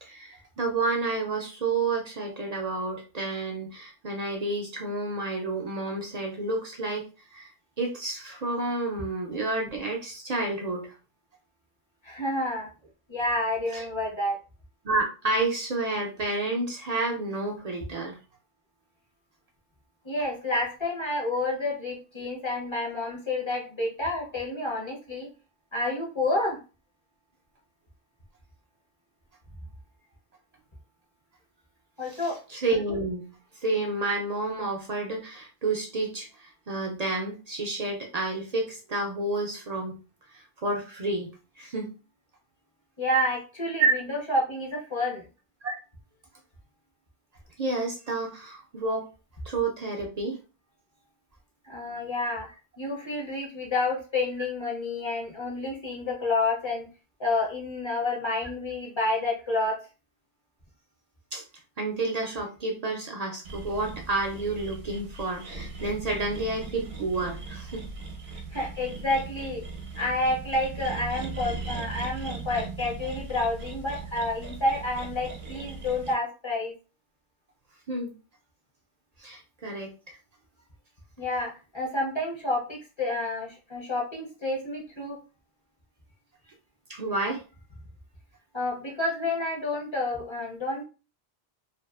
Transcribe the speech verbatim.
The one I was so excited about. Then, when I reached home, my ro- mom said, "Looks like it's from your dad's childhood." Yeah, I remember that. I I swear, parents have no filter. Yes, last time I wore the ripped jeans and my mom said that, Beta, tell me honestly, are you poor? Also, Same, same. My mom offered to stitch uh, them. She said, "I'll fix the holes from for free." yeah, actually, window shopping is a fun. Yes, the walk through therapy. Uh, yeah, you feel rich without spending money and only seeing the clothes, and uh, in our mind, we buy that clothes. Until the shopkeepers ask, "What are you looking for?" Then suddenly I feel poor. Exactly. I act like uh, I am cos- uh, I am quite casually browsing, but uh, inside I am like, please don't ask price. Hmm, correct. Yeah, uh, sometimes shopping st- uh, sh- uh, shopping stress me through Why? uh, because when I don't uh, uh, don't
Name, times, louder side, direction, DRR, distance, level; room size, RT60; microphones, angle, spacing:
voice 1, 0.0-7.0 7.3-7.5 7.8-10.9 13.7-13.8 14.8-18.2 32.1-40.0 40.3-41.3 41.6-41.9 43.8-43.9 45.6-45.7 47.6-49.1 49.4-50.4 61.3-61.4 61.8-67.8 77.9-78.1 79.2-80.2 86.9-87.4, right 3 dB, 55° right, 1 dB, 0.5 m, -30 dB
voice 2, 12.0-12.7 13.1-14.4 20.0-25.3 25.7-26.6 32.0-32.4 43.0-45.3 51.7-52.5 52.8-56.9 57.2-59.8 68.5-69.6 70.0-76.7 81.2-85.2 88.5-90.8, left 2 dB, 30° left, -2 dB, 0.6 m, -29 dB
sound 1, 63.4-76.1, right 4 dB, 70° right, 0.8 m, -38 dB
2.6 x 2.3 x 2.3 m, 0.33 s
omnidirectional pair, 1.0 m